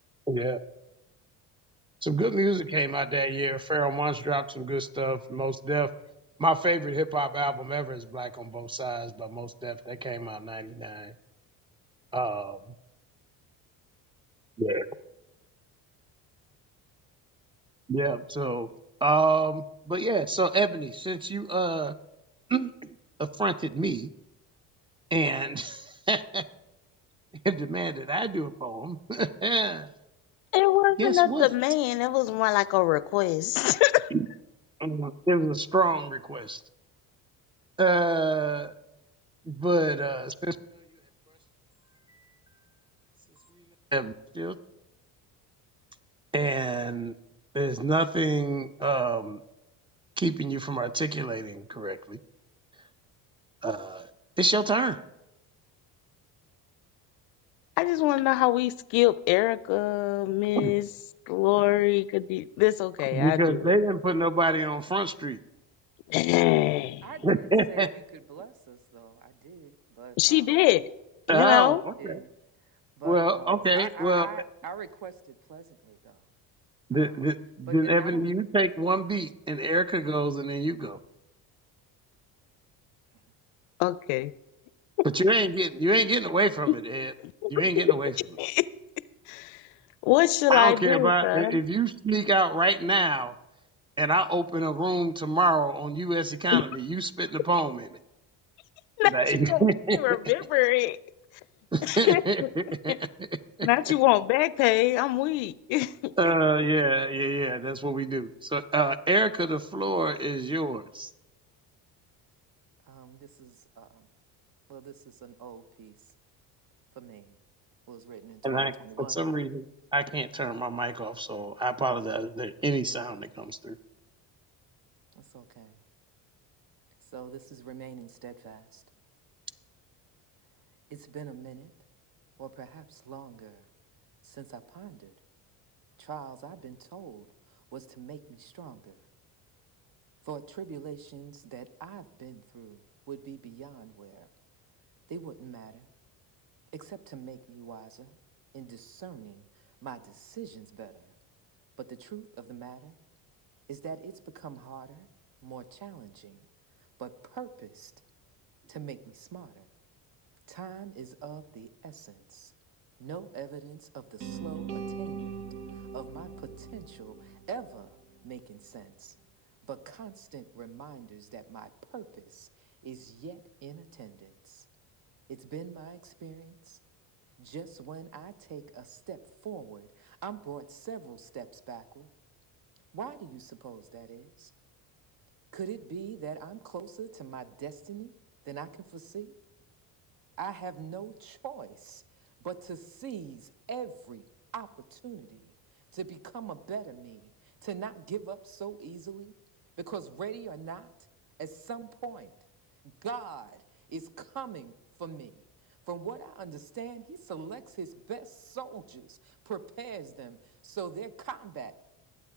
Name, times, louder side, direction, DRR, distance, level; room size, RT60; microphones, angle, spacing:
voice 1, 0.3-0.6 2.0-5.9 6.4-11.1 12.1-12.5 14.6-14.9 17.9-18.7 19.0-22.0 22.5-24.1 25.1-26.4 27.4-29.9 31.0-31.5 34.1-34.3 34.8-36.6 37.8-38.7 39.5-40.6 43.9-44.6 46.3-47.2 47.5-49.4 50.2-52.2 53.6-54.1 54.4-55.0 60.6-60.7 63.1-65.4 67.2-67.9 71.3-72.2 73.0-74.3 76.9-81.0 85.1-87.1 87.5-88.1 90.5-93.3 94.0-97.9 99.0-100.2 101.7-103.1 103.6-103.9 106.2-111.1 118.4-119.6 119.9-123.8, right 2 dB, 10° right, 13 dB, 0.6 m, -27 dB
voice 2, 30.5-34.1 57.8-60.9 61.3-63.7 66.1-67.0 70.2-70.8 71.3-71.8 83.8-84.3 86.7-86.8 87.4-87.8 88.4-88.7 89.3-89.6 90.0-91.6 96.5-96.6 99.0-99.1 99.5-99.7 100.0-101.0 101.8-102.5 102.9-103.0 103.6-106.1, left 19 dB, 75° left, 20 dB, 0.5 m, -24 dB
voice 3, 67.0-70.5 72.0-72.3 73.0-76.2 76.9-77.2 77.7-78.3 106.6-106.7 112.9-114.1 114.7-116.0 117.0-117.4 117.9-119.2 125.1-125.8 127.1-128.8 130.9-131.7 132.4-133.6 134.2-135.1 136.0-139.0 140.2-144.3 145.1-145.9 146.7-148.2 148.5-151.1 151.8-153.0 153.7-155.1 155.4-156.5 157.0-157.9 158.7-159.7 160.5-162.5 163.0-165.4 165.7-168.0 168.2-169.1 169.6-174.6 175.3-176.8 177.4-182.1 182.9-184.5 185.5-188.1 188.4-189.3 190.4-192.0 192.4-194.2 194.5-195.5 195.9-199.3 199.8-200.9 201.4-202.3 203.0-203.6 203.9-204.7 205.0-205.4 205.9-211.7, right 7 dB, 45° right, 14 dB, 0.9 m, -42 dB
sound 1, 164.2-168.3, right 6 dB, 85° right, 0.9 m, -41 dB
20.5 x 8.1 x 3.6 m, 0.95 s
supercardioid pair, 70°, 47 cm